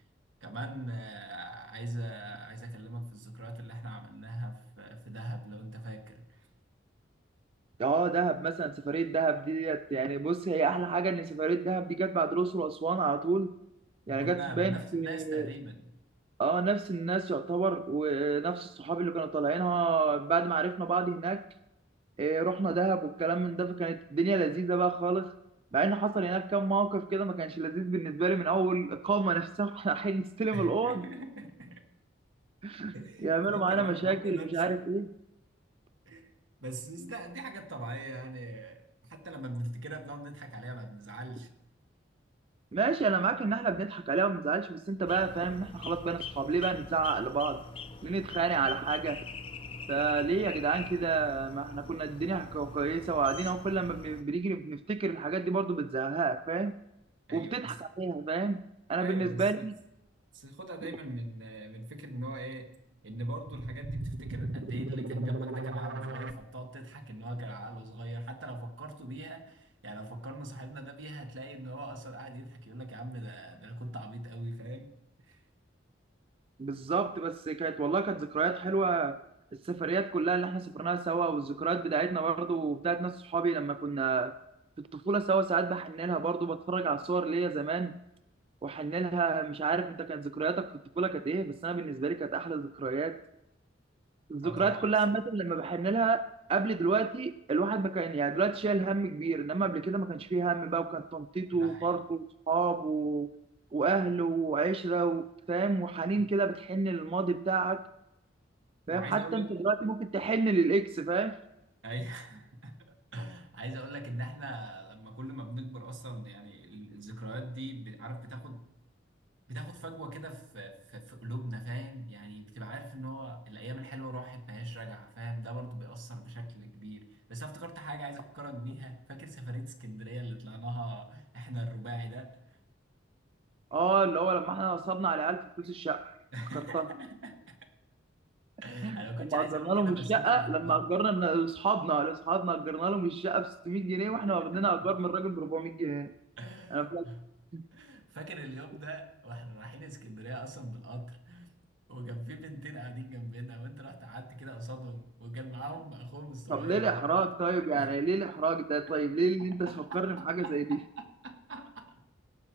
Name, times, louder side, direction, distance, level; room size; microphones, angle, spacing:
voice 1, 0.4-6.4 14.1-15.9 30.5-31.8 32.9-34.7 36.1-36.3 36.6-41.5 57.3-57.8 59.0-59.7 60.3-62.7 63.0-74.9 75.3-75.4 94.4-94.8 101.5-102.0 106.1-106.2 108.9-109.5 111.8-112.8 113.1-118.6 119.5-132.3 136.3-137.6 138.6-140.8 144.2-144.9 146.4-147.2 147.7-151.5 151.9-157.3 157.7-157.9 158.9-159.0 159.4-161.9, right 1 dB, 90° right, 1.4 m, -41 dB
voice 2, 7.8-13.5 14.1-15.5 16.4-21.5 22.2-25.3 25.7-31.1 32.6-32.9 33.2-35.1 42.7-47.6 48.0-49.2 49.9-56.8 57.3-58.6 58.9-59.7 76.6-79.2 79.6-84.4 84.8-88.0 88.6-93.2 94.3-103.3 103.7-107.9 108.9-111.4 133.7-136.2 136.5-136.9 138.8-146.1 146.7-147.0 147.5-147.6 156.5-160.8, right 4 dB, 30° right, 0.3 m, -29 dB
sound 1, 45.1-54.2, left 4 dB, 30° left, 0.6 m, -44 dB
sound 2, 63.0-66.3, right 2 dB, 65° right, 0.7 m, -37 dB
17.5 x 7.2 x 4.5 m
head